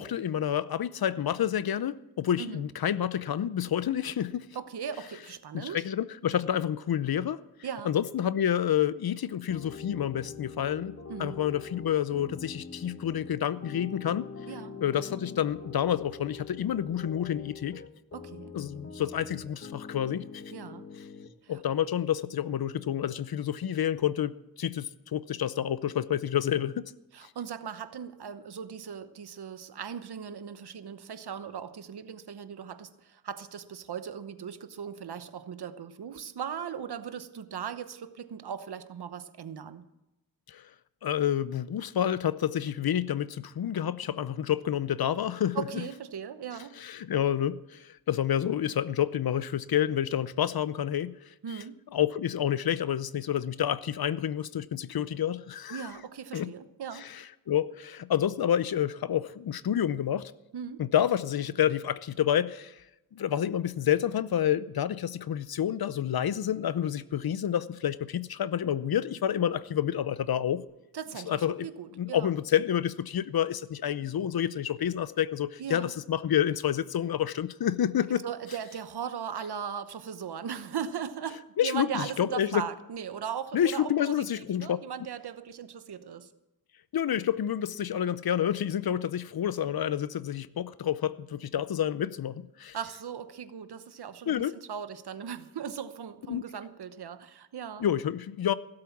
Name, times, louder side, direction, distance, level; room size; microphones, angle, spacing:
voice 1, 0.0-4.5 5.5-7.4 7.9-14.3 14.8-17.8 18.5-20.4 21.5-26.9 40.5-40.6 41.0-45.8 46.8-51.1 51.5-51.6 51.9-55.9 56.3-56.5 57.1-60.3 60.8-62.7 63.1-70.6 71.3-71.7 72.0-78.2 81.6-82.6 83.5-84.8 86.9-92.8 94.3-94.5 96.3-96.4 97.8-98.5, left 10 dB, 70° left, 0.6 m, -29 dB
voice 2, 4.5-5.8 7.6-7.9 11.1-11.4 14.5-14.8 18.1-18.6 20.5-20.9 21.4-21.6 27.1-39.9 45.5-46.7 51.4-51.8 55.7-57.1 60.5-60.8 70.9-72.3 75.6-75.9 78.2-86.3 92.7-97.8, right 7 dB, 85° right, 1.0 m, -38 dB
sound 1, 9.5-21.3, left 5 dB, 40° left, 1.4 m, -44 dB
16.5 x 7.9 x 7.1 m
wide cardioid pair, 85°, 38 cm